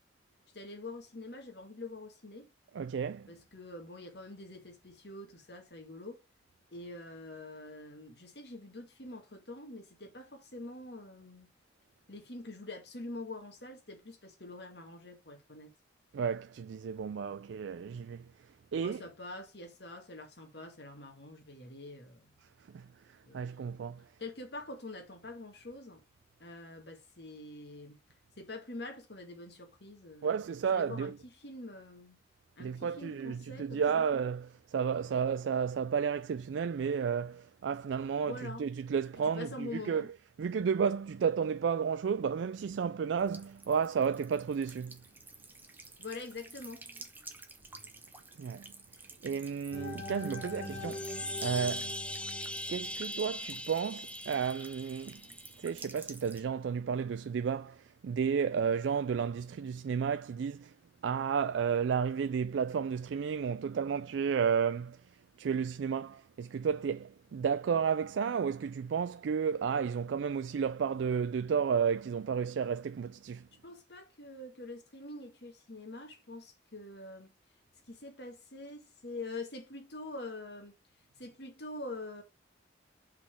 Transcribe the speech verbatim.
J'étais allée le voir au cinéma, j'avais envie de le voir au ciné. Ok. Parce que, bon, il y a quand même des effets spéciaux, tout ça, c'est rigolo. Et euh, je sais que j'ai vu d'autres films entre-temps, mais c'était pas forcément euh, les films que je voulais absolument voir en salle, c'était plus parce que l'horaire m'arrangeait, pour être honnête. Ouais, que tu disais, bon, bah, ok, euh, j'y vais. Oh, Et, ça passe, il y a ça, ça a l'air sympa, ça a l'air marrant, je vais y aller. euh. ouais, je Et euh, comprends. quelque part, quand on n'attend pas grand-chose, euh, bah c'est c'est pas plus mal parce qu'on a des bonnes surprises. Ouais, c'est Euh, je voulais ça. voir un Des, petit film, euh, un des petit fois, film tu, tu te français dis, comme ah, ça. euh, ça va, ça, ça, ça a pas l'air exceptionnel, mais euh, ah, finalement, tu, te- Voilà. tu te laisses Et tu prendre. Et passes un puis, bon vu que, moment. vu que de base, tu t'attendais pas à grand-chose, bah, même si c'est un peu naze, ouais, ça va, t'es pas trop déçu. Voilà, exactement. Ouais. Et hum, tiens, je me posais la question. euh, Qu'est-ce que toi tu penses euh, Tu sais, je sais pas si tu as déjà entendu parler de ce débat des euh, gens de l'industrie du cinéma qui disent ah, euh, l'arrivée des plateformes de streaming ont totalement tué, euh, tué le cinéma. Est-ce que toi tu es d'accord avec ça ou est-ce que tu penses que ah, ils ont quand même aussi leur part de, de tort euh, et qu'ils n'ont pas réussi à rester compétitifs? Je pense pas que, que le streaming ait tué le cinéma. Je pense que euh, ce qui s'est passé, c'est euh, c'est plutôt, euh, c'est plutôt euh,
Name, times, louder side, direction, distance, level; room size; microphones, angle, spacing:
voice 1, 0.5-2.5 3.3-6.2 6.7-11.5 12.1-15.7 18.8-22.3 23.3-23.7 24.2-26.0 26.4-28.0 28.4-30.3 30.7-32.2 32.6-34.1 38.2-38.7 39.2-40.1 46.0-46.8 73.6-77.3 77.9-80.7 81.2-82.2, left 2 dB, 60° left, 2.0 m, -45 dB
voice 2, 2.7-3.3 16.1-18.3 18.7-19.0 22.7-22.9 23.3-24.0 30.2-31.1 32.6-40.1 40.4-45.0 48.4-48.7 49.2-51.9 52.7-55.2 55.6-60.7 61.0-65.0 65.4-73.5, right 6 dB, 80° right, 0.3 m, -32 dB
Buzz / Water tap faucet / Trickle dribble, 43.2-56.4, right 3 dB, 10° right, 0.9 m, -51 dB
sound 1, 49.7-53.7, left 2 dB, 35° left, 1.5 m, -44 dB
sound 2, 50.6-55.6, left 1 dB, 5° left, 0.4 m, -41 dB
5.7 x 4.1 x 6.2 m
head